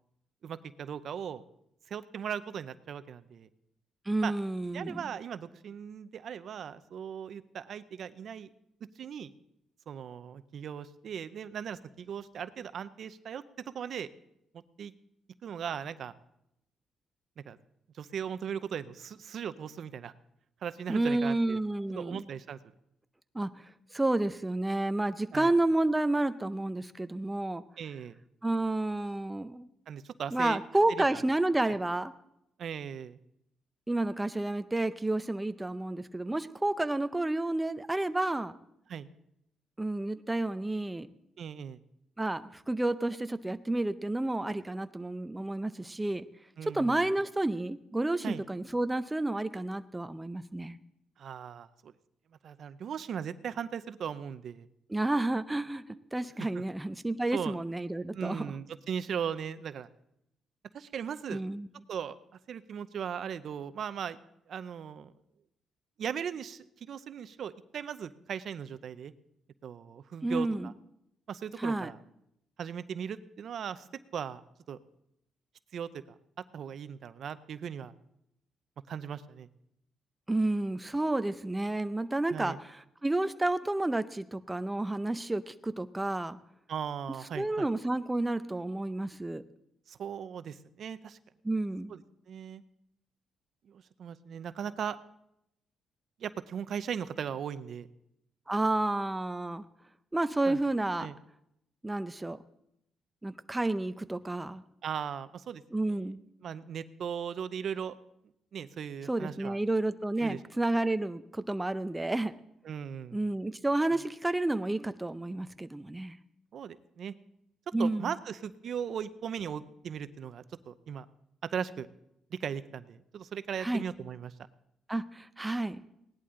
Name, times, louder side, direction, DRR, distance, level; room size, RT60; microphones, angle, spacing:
voice 1, 0.4-1.4 1.9-3.5 4.2-4.3 4.7-8.5 9.0-9.3 9.9-13.4 13.7-14.1 14.8-14.9 15.4-16.1 17.4-17.6 17.9-20.1 20.6-21.6 21.9-22.6 25.3-25.5 27.8-28.2 29.9-30.6 30.9-31.2 32.6-33.2 38.9-39.1 41.4-41.8 46.6-47.0 48.2-48.4 51.2-51.9 52.4-54.7 56.4-56.5 57.3-57.5 58.1-59.9 60.7-61.4 61.9-62.2 62.5-64.2 64.5-65.1 66.0-69.1 69.6-70.7 71.3-72.0 72.6-73.9 74.1-74.4 74.7-74.8 75.7-75.9 76.5-77.9 78.9-79.5 82.3-82.6 86.7-87.7 89.9-91.2 91.9-92.0 92.3-92.6 93.7-95.0 96.2-97.9 100.5-100.6 101.0-101.1 104.8-105.6 105.9-106.0 106.4-108.0 108.5-109.6 110.2-110.4 112.6-113.2 116.5-117.1 117.8-121.1 121.4-121.9 122.3-124.3, right 8 dB, 60° right, 13 dB, 0.6 m, -38 dB
voice 2, 4.1-5.0 20.9-22.2 23.3-23.6 23.9-27.6 28.4-29.7 30.3-32.1 33.9-38.5 39.8-41.1 42.2-46.2 46.6-50.8 54.9-55.8 56.1-58.5 61.3-61.7 70.2-70.7 71.6-71.9 80.3-86.4 87.3-89.4 91.4-91.9 98.5-99.6 100.1-101.1 101.8-102.4 103.2-104.6 105.7-106.2 109.1-112.3 113.1-116.2 117.7-118.1 123.6-123.8 124.9-125.8, right 2 dB, 10° right, 11 dB, 0.5 m, -30 dB
17.5 x 11.0 x 3.8 m, 0.78 s
cardioid pair, 90°, 0 cm